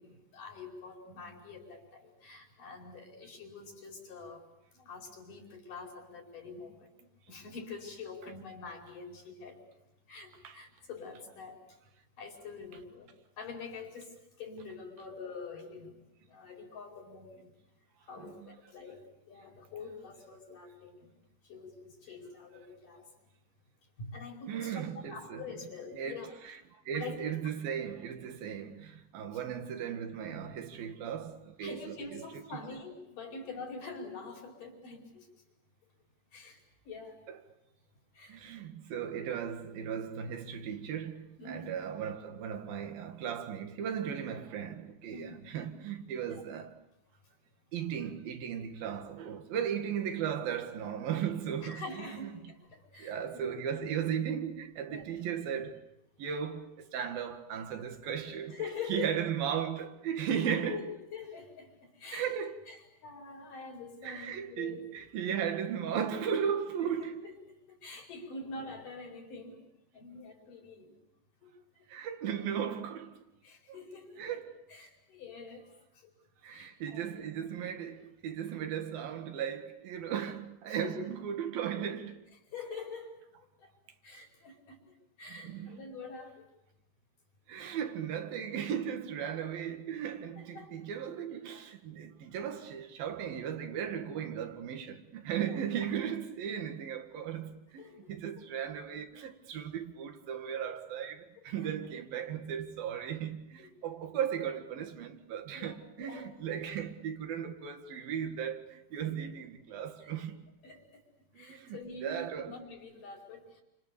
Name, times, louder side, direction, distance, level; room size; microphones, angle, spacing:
voice 1, 0.0-4.5 4.7-6.9 7.3-9.6 10.1-11.6 12.2-16.0 16.3-17.5 18.1-21.1 21.4-23.1 24.0-24.8 25.1-26.3 26.9-27.5 31.6-35.4 36.3-37.2 38.1-38.4 41.4-41.7 45.1-45.7 46.3-46.5 51.6-53.5 54.9-55.1 58.5-59.2 60.7-62.3 62.7-64.8 66.8-67.3 67.8-69.6 69.9-70.9 71.4-71.5 73.4-74.4 74.7-75.7 75.9-76.1 76.5-77.5 80.7-81.1 82.5-83.2 83.6-83.7 84.0-86.5 90.4-90.7 95.3-95.6 97.8-98.0 98.4-98.5 101.6-101.7 103.6-103.7 105.5-106.3 107.4-107.5 109.0-109.2 110.0-110.2 110.6-111.0 111.4-113.6, left 4 dB, 50° left, 6.3 m, -45 dB
voice 2, 18.2-18.6 24.5-25.5 26.0-32.0 32.5-32.6 37.3-37.4 38.3-46.7 47.7-52.5 53.0-55.8 56.2-58.6 58.9-60.8 62.1-62.7 64.0-67.3 71.9-73.3 73.7-73.8 74.2-74.6 76.4-82.3 85.3-85.8 87.5-110.4 111.3-112.6, right 8 dB, 65° right, 3.6 m, -36 dB
29.5 x 27.5 x 7.0 m
omnidirectional pair, 4.7 m